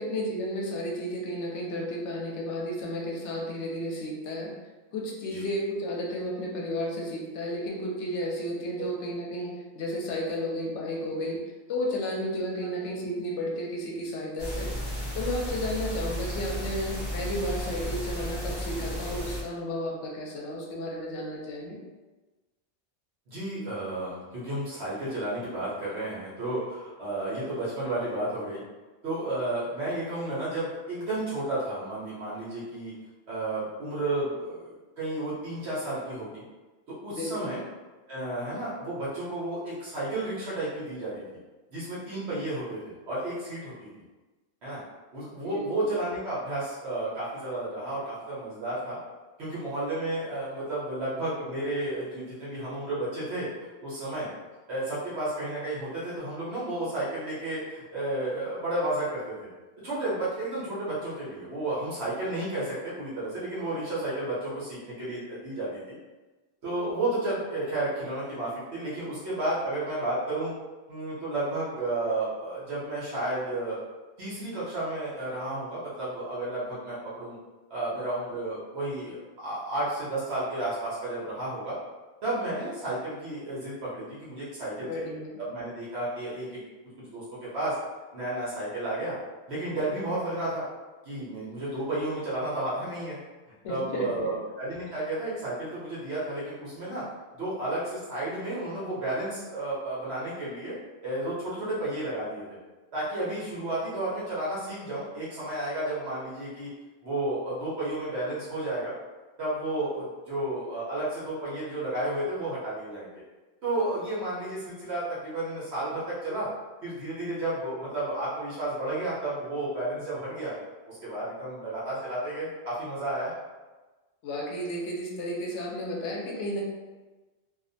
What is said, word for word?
अपने जीवन में सारी चीज़ें कहीं न कहीं धरती पे आने के बाद ही समय के साथ धीरे-धीरे सीखता है। कुछ चीज़ें, कुछ आदतें वो अपने परिवार से सीखता है, लेकिन कुछ चीज़ें ऐसी होती हैं जो कहीं न कहीं, जैसे साइकिल हो गई, बाइक हो गई, तो वो चलानी जो है कहीं न कहीं सीखनी पड़ती है किसी की सहायता से। तो मैं आपसे जानना चाहूँगा कि आपने पहली बार साइकिल चलाना कब सीखा था और उसका अनुभव आपका कैसा रहा? उसके बारे में जानना चाहेंगे? जी अ, क्योंकि हम साइकिल चलाने की बात कर रहे हैं तो अ, ये तो बचपन वाली बात हो गई। तो अ, मैं ये कहूँगा ना जब एकदम छोटा था मान ली मान लीजिए कि अ, उम्र अ, कहीं वो तीन चार साल की होगी, तो उस बिल्कुल, समय अ, है ना? वो बच्चों को वो एक साइकिल रिक्शा टाइप की दी जाती थी, जिसमें तीन पहिए होते थे और एक सीट होती थी, है ना? उस वो जी, वो चलाने का अभ्यास अ, काफ़ी ज़्यादा रहा और काफ़ी ज़्यादा मज़ेदार था। क्योंकि मोहल्ले में अ, मतलब लगभग मेरे जि जितने भी हम उम्र बच्चे थे उस समय अ, सबके पास कहीं न कहीं होते थे, तो हम लोग ना वो साइकिल लेके अ, बड़ा-बाज़ा करते थे। छोटे बच्चे एकदम छोटे बच्चों के लिए, वो हम साइकिल नहीं कह सकते पूरी तरह से, लेकिन वो रिक्शा साइकिल बच्चों को सीखने के लिए दी जाती थी। तो वो तो चल ख़ै ख़ैर खिलौनों की माफ़िक थी, लेकिन उसके बाद अगर मैं बात करूँ उम, तो लगभग अ, जब मैं शायद तीसरी कक्षा में अ, रहा हूँगा, मतलब अगर लगभग मैं पकड़ूँ अ, मेरा उम्र वही आ आठ से दस साल के आस-पास का जब रहा होगा, तब मैंने साइकिल की अ, ज़िद पकड़ी थी कि मुझे एक साइकिल चाहिए। बढ़िया। तब मैंने देखा कि एक-एक, कुछ-कुछ दोस्तों के पास नया-नया साइकिल आ गया, लेकिन डर भी बहुत लग रहा था कि म मुझे दो पहियों में चलाना तो आता नहीं है। तब अ, पिताजी ने क्या किया था, एक साइकिल तो मुझे दिया था, लेकिन उसमें ना दो अलग से साइड में उन्होंने वो बैलेंस अ, ब बनाने के लिए अ, दो छोटे-छोटे पहिए लगा दिए थे। ताकि अभी शुरुआती दौर में चलाना सीख जाऊँ, एक समय आएगा जब मान लीजिए कि वो अ, दो पहियों में बैलेंस हो जाएगा, तब वो जो अ, अलग से दो पहिए जो लगाए हुए थे, वो हटा दिए जाएँगे। तो ये मान लीजिए सिलसिला तकरीबन साल भर तक चला, फिर धीरे-धीरे जब मतलब आत्मविश्वास बढ़ गया, तब वो बैलेंस जब हट गया, उसके बाद एकदम लगातार चलाते गए, काफ़ी मज़ा आया। वाक़ई देखिए, जिस तरीके से आपने बताया कि कहीं न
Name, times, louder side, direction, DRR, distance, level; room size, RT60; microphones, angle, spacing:
voice 1, 0.0-4.5 4.9-11.4 11.7-14.7 15.1-21.8 37.1-37.5 45.4-45.9 84.9-85.3 93.6-94.1 124.2-126.6, equal, 85° left, -1 dB, 0.9 m, -33 dB
sound 1, 14.4-19.4, equal, 25° left, 0.6 m, -34 dB
voice 2, 23.3-28.6 29.0-32.9 33.3-36.4 36.9-37.6 38.1-41.2 41.7-43.9 44.6-44.8 45.1-49.0 49.4-53.5 53.8-54.3 54.7-59.5 59.8-66.0 66.6-70.5 70.9-73.8 74.2-77.4 77.7-81.8 82.2-85.1 85.4-86.6 87.0-87.8 88.1-89.2 89.5-90.6 91.0-93.2 93.7-97.0 97.3-100.8 101.0-102.6 102.9-106.7 107.0-108.9 109.4-113.1 113.6-116.5 116.8-120.5 120.9-123.3, right 2 dB, 70° right, -9 dB, 1.0 m, -32 dB
2.5 x 2.1 x 2.6 m, 1.2 s
omnidirectional pair, 1.2 m